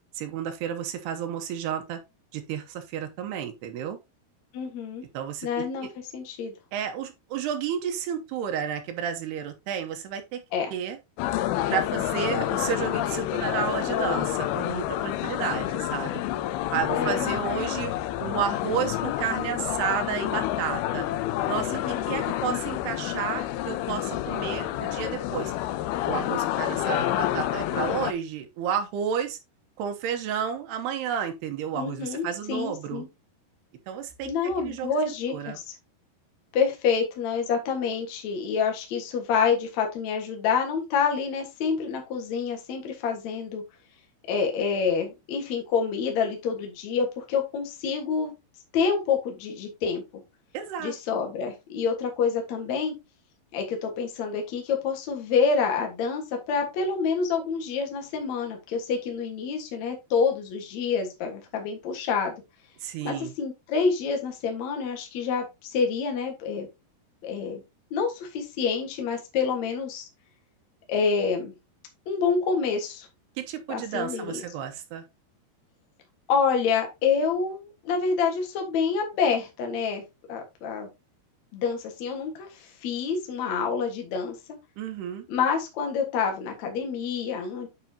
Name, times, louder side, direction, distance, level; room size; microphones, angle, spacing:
voice 1, 0.2-2.0 2.3-4.0 5.1-5.7 6.7-10.4 10.7-11.0 11.7-16.2 16.7-17.9 18.2-21.1 21.5-25.5 26.1-29.4 29.8-33.1 33.9-34.9 35.3-35.6 50.5-50.9 62.8-63.3 73.4-75.0 84.8-85.3, right 8 dB, 80° right, 3.0 m, -31 dB
voice 2, 4.5-5.0 5.4-5.9 6.1-6.5 10.5-10.7 16.9-17.3 21.7-22.0 31.7-33.1 34.3-35.7 36.5-43.6 44.3-48.3 48.7-50.0 50.8-52.9 53.5-62.3 63.0-65.4 65.7-66.7 67.2-67.6 67.9-70.1 70.9-71.5 72.1-73.1 73.7-74.4 76.3-80.0 80.3-80.9 81.5-84.4 85.3-87.7, left 5 dB, 55° left, 2.4 m, -27 dB
sound 1, 11.2-28.1, left 13 dB, 80° left, 2.4 m, -28 dB
9.5 x 5.5 x 2.8 m
omnidirectional pair, 4.7 m